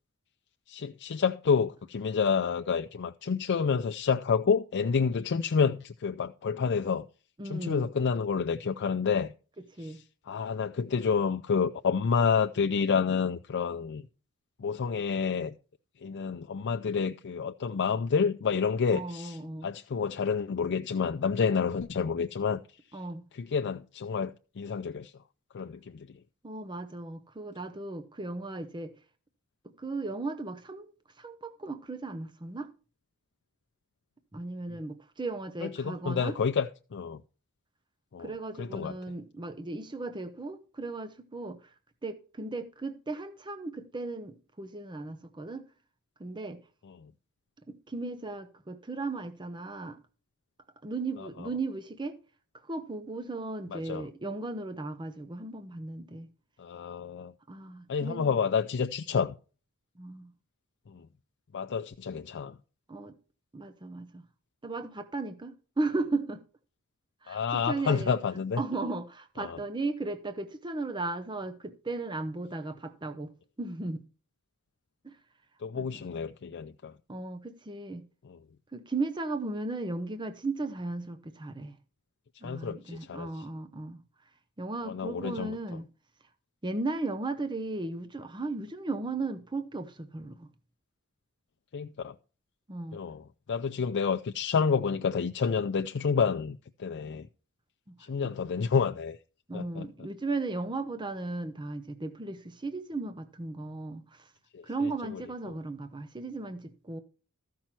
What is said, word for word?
시, 시작도 그 김민자가 이렇게 막 춤추면서 시작하고 엔딩도 춤추면 그 막 벌판에서 음, 춤추면서 끝나는 걸로 내가 기억하는데 그치. 아, 나 그때 좀 그 엄마들이라는 그런 모성애에 있는 엄마들의 그 어떤 마음들 막 이런 어, 게 어, 아직도 뭐 잘은 모르겠지만 남자의 나라서는 잘 모르겠지만 어. 어. 그게 난 정말 인상적이었어. 그런 느낌들이. 어, 맞아. 그, 나도 그 영화 이제, 그 영화도 막 상, 상 받고 막 그러지 않았었나? 아니면은 뭐 국제영화제에 그럴지도? 그럼 나는 가거나? 거기까지 어, 어, 그랬던 것 같아. 그래가지고는 막 이제 이슈가 되고, 그래가지고, 그때, 근데 그때 한참 그때는 보지는 않았었거든? 근데 음. 김혜자 그거 드라마 있잖아. 눈이, 어, 부, 어, 눈이 부시게? 그거 보고서 이제 맞아. 연관으로 나와가지고 한 번 봤는데, 아, 아, 아니 한번 김혜자, 봐봐. 나 진짜 추천. 어, 음, 마더 진짜 괜찮아. 어, 맞아, 맞아. 나 나도 봤다니까? 아, 추천이 아니라, 봤나 봤는데? 어, 어, 봤더니 그랬다. 그 추천으로 나와서 그때는 안 보다가 봤다고. 또 보고 맞아. 싶네 그렇게 얘기하니까. 어, 그치. 음, 그 김혜자가 보면은 연기가 진짜 자연스럽게 잘해. 아, 이게, 자연스럽지, 어, 잘하지. 어, 어. 영화, 워낙 그러고 오래전부터. 보면은 옛날 영화들이 요즘, 아, 요즘 영화는 볼 게 없어, 별로. 그러니까, 어, 어, 나도 지금 내가 어떻게 추천한 거 보니까 다 이천 년대 초중반 그때네. 십 년 더 된 영화네. 어, 요즘에는 영화보다는 다 이제 넷플릭스 시리즈물 같은 거, 그치, 그런 것만 찍어서 시리즈물이고. 그런가 봐. 시리즈만 찍고.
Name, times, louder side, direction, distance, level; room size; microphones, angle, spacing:
voice 1, 0.7-7.1 7.4-9.3 9.8-9.9 10.3-14.1 14.6-15.5 16.0-22.6 23.3-25.1 25.5-26.2 34.7-34.8 35.6-37.2 38.1-38.3 38.6-38.9 47.0-47.1 51.4-51.5 53.7-54.1 56.6-57.3 57.9-59.3 60.9-61.1 61.5-62.6 67.3-68.6 69.4-69.6 75.6-76.9 78.2-78.4 82.4-83.4 84.8-85.6 91.7-92.1 92.9-97.3 98.0-99.2 99.5-99.9 104.5-104.6, left 6 dB, 55° left, 0.4 m, -29 dB
voice 2, 7.4-7.9 9.8-10.0 18.9-19.7 22.9-23.3 26.4-28.9 29.8-32.7 34.3-36.4 38.2-41.7 42.0-45.7 46.2-46.6 47.7-50.0 50.8-52.2 52.6-56.3 57.5-58.4 60.0-60.3 62.9-63.1 63.5-64.2 64.6-66.4 67.2-68.2 68.6-73.3 73.6-74.0 75.0-75.2 75.7-76.0 77.1-78.1 78.7-81.8 82.4-84.0 84.6-85.9 86.6-90.5 92.7-93.0 97.9-98.3 99.5-104.3 104.6-107.0, right 3 dB, 20° right, 0.7 m, -36 dB
13.5 x 5.9 x 4.5 m
head